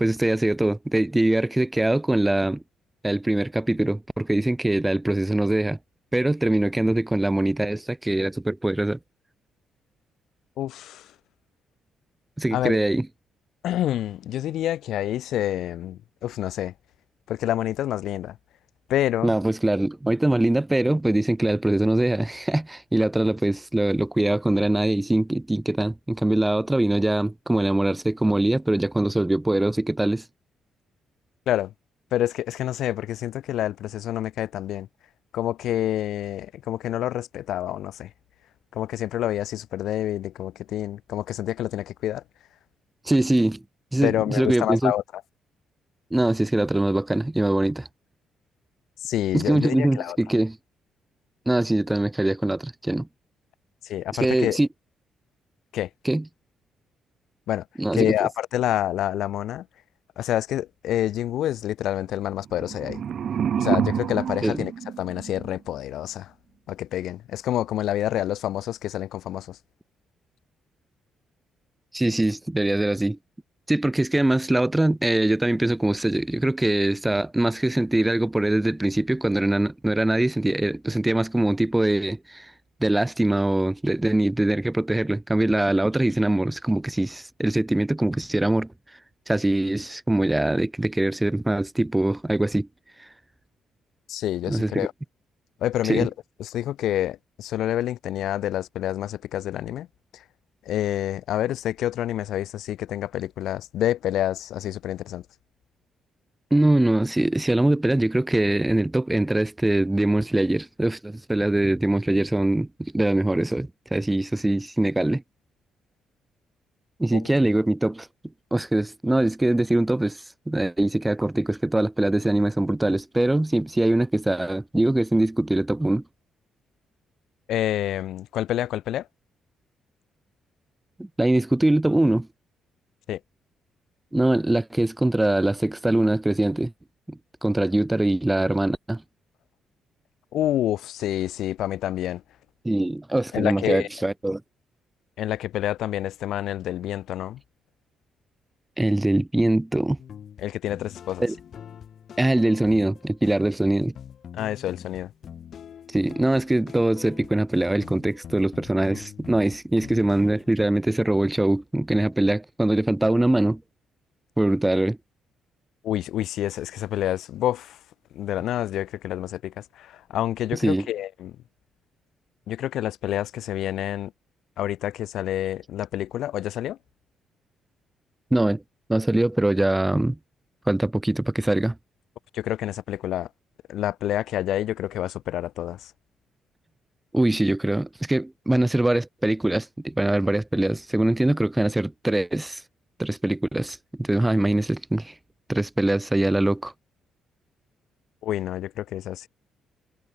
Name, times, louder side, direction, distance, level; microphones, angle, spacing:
voice 1, 0.0-2.6 3.0-5.8 6.1-9.0 12.4-13.1 19.2-30.2 43.0-43.6 43.9-44.9 46.1-47.9 49.3-50.6 51.5-53.1 54.2-54.7 56.0-56.2 57.8-58.3 64.4-64.6 71.9-73.2 73.7-82.5 82.8-88.7 89.3-92.7 93.0-93.1 94.5-94.9 95.9-96.1 106.5-115.2 117.0-118.1 118.5-126.0 131.0-132.3 134.1-136.7 137.1-139.0 142.6-144.4 148.8-150.0 151.2-151.4 152.2-153.9 155.9-163.6 164.4-165.0 170.6-170.9 178.3-178.6 178.9-180.2 180.7-181.8 187.1-192.6 193.0-195.1 195.5-196.7, right 1 dB, 10° right, 1.1 m, -23 dB
voice 2, 10.6-11.1 12.5-12.8 13.6-16.7 17.3-18.4 18.9-19.3 31.5-31.7 32.1-34.9 35.3-38.1 38.7-42.2 44.0-45.0 49.0-50.2 53.8-54.6 55.7-55.9 57.5-57.6 57.9-59.7 60.2-63.0 63.6-64.7 65.0-66.3 66.7-69.6 94.1-94.9 95.6-96.1 96.4-99.9 100.1-100.2 100.6-105.2 117.1-117.2 127.5-129.1 133.1-133.2 140.3-142.2 143.3-143.9 145.2-147.4 150.4-151.3 154.3-155.1 165.8-167.8 168.1-171.4 172.5-174.1 174.6-176.8 182.3-183.3 183.7-185.9 198.2-199.3, left 12 dB, 80° left, 4.4 m, -28 dB
sound 1, 62.5-65.6, right 8 dB, 55° right, 1.4 m, -28 dB
sound 2, 150.0-160.6, left 8 dB, 60° left, 5.4 m, -44 dB
cardioid pair, 90°, 0 cm